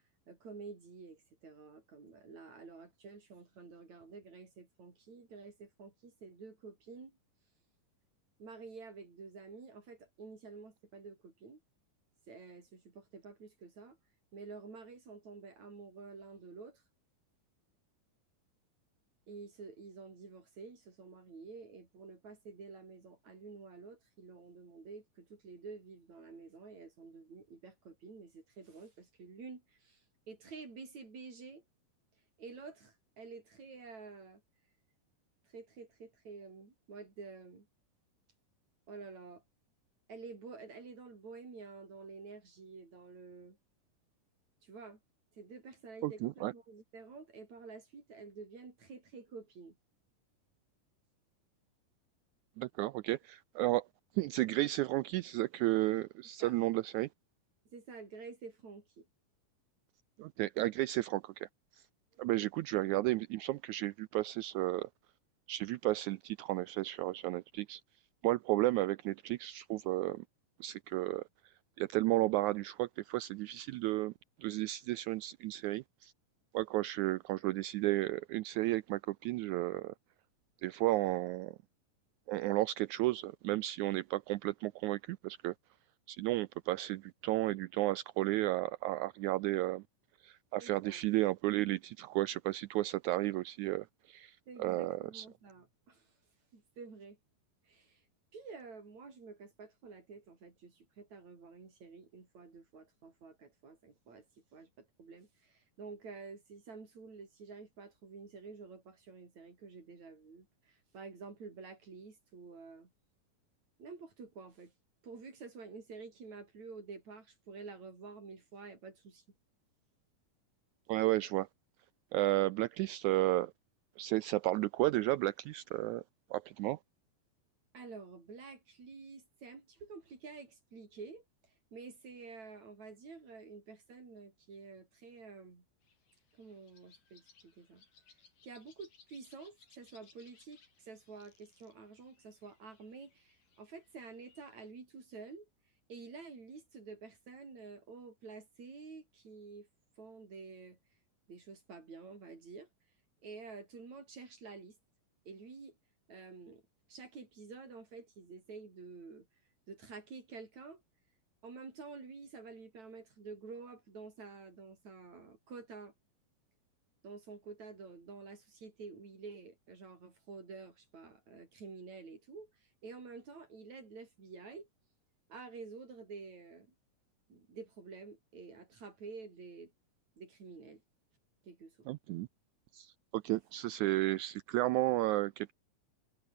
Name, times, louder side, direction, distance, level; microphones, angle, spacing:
voice 1, 0.3-7.2 8.4-11.6 12.3-14.0 14.3-16.8 19.3-31.6 32.4-34.4 35.5-37.7 38.9-39.4 40.1-43.6 44.6-45.0 45.4-49.8 56.4-56.6 57.7-59.1 90.6-91.0 94.5-96.1 96.5-97.2 97.6-98.0 98.3-104.3 104.5-112.9 113.8-114.7 115.0-119.4 127.7-131.2 131.7-135.7 136.3-137.8 138.4-145.5 145.9-149.7 150.0-150.8 151.3-152.7 153.2-154.8 155.3-155.8 156.1-156.6 156.9-159.3 159.7-160.8 161.4-165.9 167.0-174.7 175.3-176.7 177.3-179.7 180.2-180.8 181.4-181.9, right 4 dB, 55° right, 6.6 m, -50 dB
voice 2, 46.0-46.5 52.6-53.9 54.2-57.1 60.2-61.8 62.2-64.9 65.5-67.8 68.2-70.2 70.6-71.2 71.8-74.1 74.4-76.1 76.5-79.9 80.6-81.6 82.3-85.5 86.1-89.8 90.2-95.2 120.9-121.5 122.1-123.5 124.0-126.0 126.3-126.8 181.9-182.3 182.7-185.5, right 18 dB, 85° right, 1.7 m, -33 dB
sound 1, 135.8-144.7, left 5 dB, 75° left, 6.6 m, -66 dB
omnidirectional pair, 3.9 m